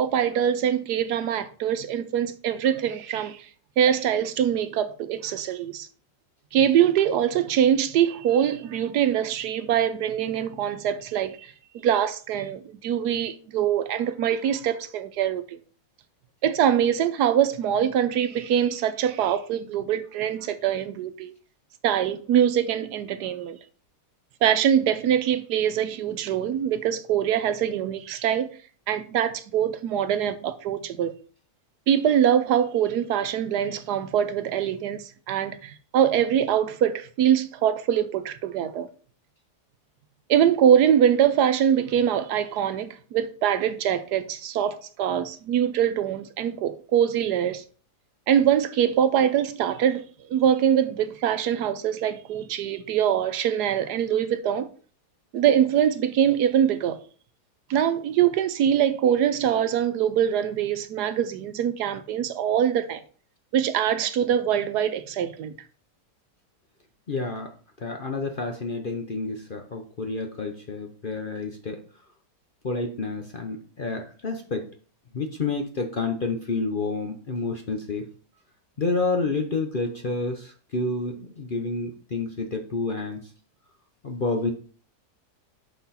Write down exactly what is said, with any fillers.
Pop idols and K drama actors influence everything from hairstyles to makeup to accessories. K beauty also changed the whole beauty industry by bringing in concepts like glass skin, dewy glow, and multi step skincare routine. It's amazing how a small country became such a powerful global trendsetter in beauty, style, music, and entertainment. Fashion definitely plays a huge role because Korea has a unique style and that's both modern and approachable. People love how Korean fashion blends comfort with elegance and how every outfit feels thoughtfully put together. Even Korean winter fashion became i- iconic with padded jackets, soft scarves, neutral tones, and co- cozy layers. And once K pop idols started working with big fashion houses like Gucci, Dior, Chanel, and Louis Vuitton, the influence became even bigger. Now you can see like Korean stars on global runways, magazines, and campaigns all the time, which adds to the worldwide excitement. Yeah, the another fascinating thing is uh, how Korea culture prioritized politeness and uh, respect, which makes the content feel warm, emotional, safe. There are little gestures, give, giving things with the two hands, bow with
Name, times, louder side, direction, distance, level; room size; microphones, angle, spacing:
voice 1, 0.0-3.5 3.8-5.9 6.5-15.6 16.4-21.3 21.8-23.6 24.4-28.5 28.9-31.1 31.9-38.9 40.3-47.6 48.3-54.7 55.3-57.0 57.7-63.0 63.5-65.5, right 9 dB, 75° right, 1.2 m, -23 dB
voice 2, 67.1-67.5 67.8-71.8 72.6-74.7 75.1-78.1 78.8-83.2 84.0-84.5, left 3 dB, 45° left, 0.7 m, -29 dB
5.8 x 5.7 x 4.2 m
omnidirectional pair, 1.8 m